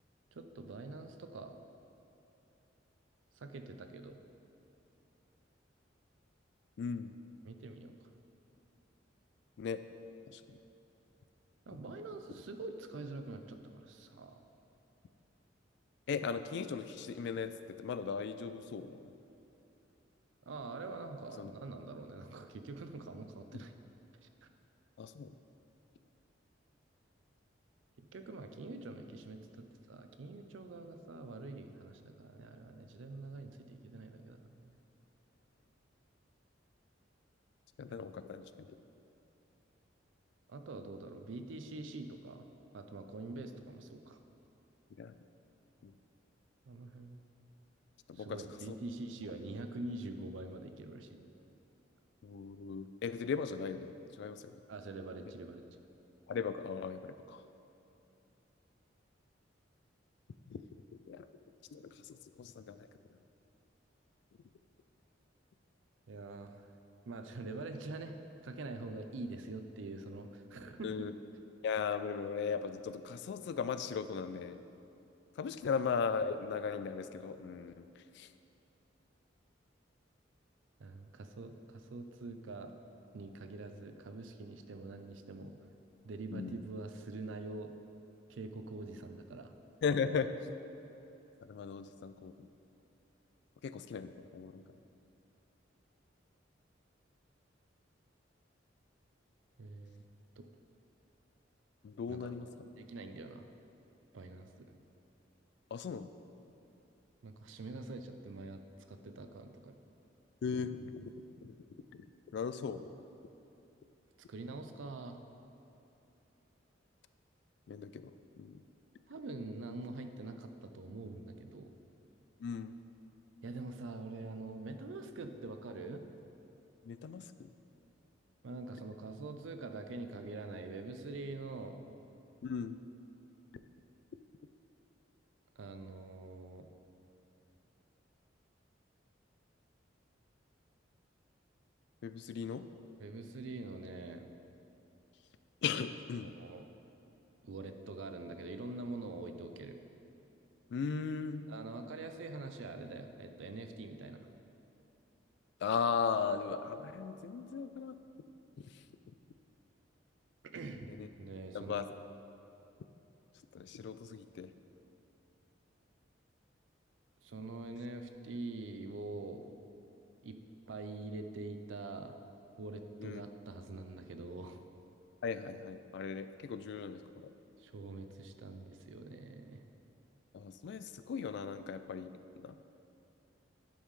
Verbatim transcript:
ちょっとバイナンスとか避けてたけど、うん、見てみようかね。確かにバイナンスすごい使いづらくなっちゃったからさ。え、あの金融庁のきめのやつってまだ大丈夫そう？ああ、あれはなんかさ、何なんだろうね。なんか結局なんかあんま変わってないあ、そう。結局まあ金融庁のきしめって言ったってさ、金融庁側がさ、悪い話だからね。あれはね、時代の流れについていけてないだけだからね。仕方が多かったりしてる。あとはどうだろう、 ビーティーシーシー とか、あとまあコインベースとかもそうか。いや、うん、ちょっと僕はちょっと ビーティーシーシー はにひゃくにじゅうごばいまでいけるらしい。え、別にレバーじゃないの？違いますよ。あ、じゃあレバレッジ、レバレッジ。あ、レバーか、あ、レバーか。いや、ちょっと仮説コストがないから。いやー、まあ、ちょっとレバレッジはね、かけない方がいいですよっていう、その。うん。いやー、もうね、やっぱちょっと仮想通貨マジ素人なんで、株式ならまあ、長いんですけど、うん。仮想、仮想通貨に限らず、株式にしても何にしても、デリバティブはするなよ、警告おじさんだから。サルバドおじさんコーヒー。結構好きなんだよ。えーっと。どうなりますか？できないんだよな、バイナンス。あ、そうなの？なんか締め出されちゃって、前使ってたアカウントから。へえー。なるそう。作り直すか。めんだけど。多分何も入ってなかったと思うんだけど。うん。いやでもさ、俺あのメタマスクってわかる？メタマスク？まあなんかその仮想通貨だけに限らない ウェブスリー の、うん、あのー、ウェブスリー の ウェブスリー のねウォレットがあるんだけど、いろんなものを置いておける。うーん。あの分かりやすい話はあれだよ、えっと エヌエフティー みたいな。あー、でもあれも全然分からん。ね、まあ、ちょっと素人すぎて。その エヌエフティー をいっぱい入れていたウォレットがあったはずなんだけど、うん、はいはいはい、あれね、結構重要なんですか？消滅したんですよね。あ、それすごいよな、なんかやっぱりな。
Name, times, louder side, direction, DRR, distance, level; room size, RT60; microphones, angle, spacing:
voice 1, 0.3-1.5 3.4-4.2 7.4-7.9 11.7-14.4 20.5-23.7 24.2-24.5 28.0-34.7 40.5-42.4 42.7-44.2 46.7-47.2 48.1-51.3 54.7-55.6 66.1-66.6 67.1-71.1 80.8-82.7 83.1-85.5 86.0-87.7 88.3-89.5 99.6-100.0 100.4-100.5 102.1-102.3 102.7-103.5 104.1-104.7 107.2-108.6 108.9-109.8 114.3-115.2 119.1-121.7 123.4-126.0 128.4-132.0 135.6-136.7 143.0-144.3 146.2-146.7 147.4-149.8 151.5-154.3 160.5-160.9 161.2-161.9 167.2-169.4 170.2-170.4 170.7-172.2 172.6-174.6 177.6-179.6, right 3 dB, 85° right, 7 dB, 0.5 m, -45 dB
voice 2, 6.8-7.1 9.6-9.8 10.3-10.6 16.1-17.5 17.8-19.1 21.4-21.5 23.5-23.6 25.0-25.3 37.8-38.7 45.0-45.1 45.8-45.9 48.1-48.4 52.2-53.9 54.2-54.6 56.3-57.4 60.5-60.6 61.1-61.3 61.7-62.9 70.8-71.1 71.6-74.6 75.4-77.9 78.2-78.3 86.3-86.6 89.8-90.3 91.4-92.5 93.6-94.6 101.8-102.5 105.7-106.1 110.4-111.1 111.4-111.5 111.9-112.1 112.3-112.8 117.7-118.1 118.4-118.6 122.4-122.7 126.8-127.5 132.4-132.8 142.0-142.6 145.6-146.3 150.7-151.4 155.6-158.0 160.9-161.1 161.5-161.9 163.5-164.5 173.0-173.2 175.2-177.3 180.3-182.1 182.4-182.6, left 6 dB, 65° left, 11 dB, 0.3 m, -37 dB
10.0 x 5.5 x 3.1 m, 2.8 s
head